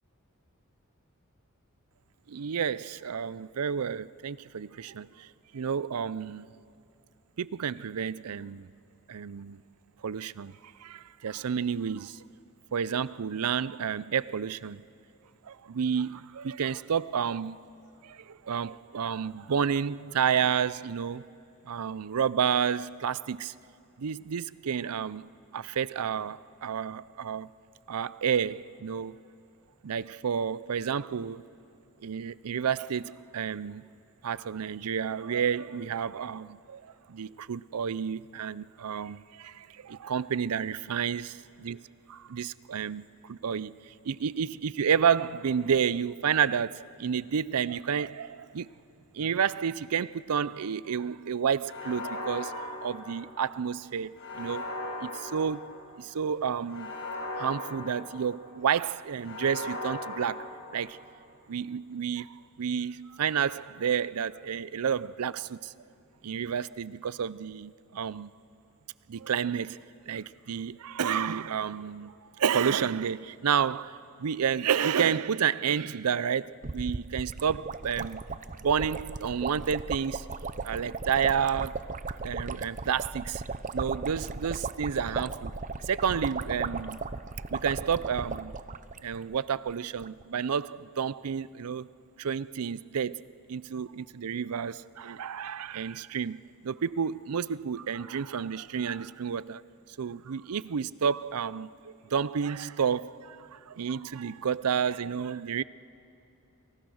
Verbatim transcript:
Yes, um, very well. Thank you for the question. You know, um, people can prevent um, um, pollution. There are so many ways. For example, land um, air pollution. We we can stop um, um, um, burning tires, you know, um, rubbers, plastics. This this can um, affect our, our our our air, you know, like for for example, in, in River State um, parts of Nigeria where we have um, the crude oil and um, a company that refines this this um, crude oil. If, if if you ever been there, you find out that in the daytime you can't you in River State you can't put on a, a, a white cloth because of the atmosphere. You know, it's so it's so um harmful that your white um, dress will turn to black. Like we we we find out there that a, a lot of black suits in River State because of the um the climate, like the the um pollution there. Now we uh, we can put an end to that, right? We can stop um, burning unwanted things uh, like tire and, and plastics. No, those those things are harmful. Secondly, um, we can stop um, um, water pollution by not dumping, you know, throwing things, dirt into into the rivers and stream. No, people, most people and drink from the stream and the spring water. So we, if we stop um, dumping stuff into the gutters, you know, the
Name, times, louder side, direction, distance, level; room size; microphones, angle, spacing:
voice 1, 2.3-5.3 5.5-6.5 7.4-8.7 9.1-9.6 10.0-12.2 12.7-14.8 15.5-17.6 18.0-21.2 21.6-23.5 24.0-27.5 27.9-29.2 29.8-31.5 32.0-33.9 34.2-41.8 42.3-48.7 49.1-54.6 55.0-56.9 57.4-61.0 61.5-65.7 66.2-68.3 69.1-78.2 78.6-80.3 80.6-81.9 82.2-83.4 83.7-85.5 85.8-87.0 87.5-88.5 89.0-91.9 92.2-99.6 100.0-105.6, right 7 dB, 90° right, 0.5 m, -30 dB
sound 1, 51.6-53.5 54.2-56.0 56.7-58.6 59.2-61.1, left 2 dB, 55° left, 5.9 m, -38 dB
sound 2, 76.6-89.4 89.7-89.8 90.0-90.2, right 4 dB, 35° right, 0.7 m, -36 dB
30.0 x 25.5 x 6.4 m
head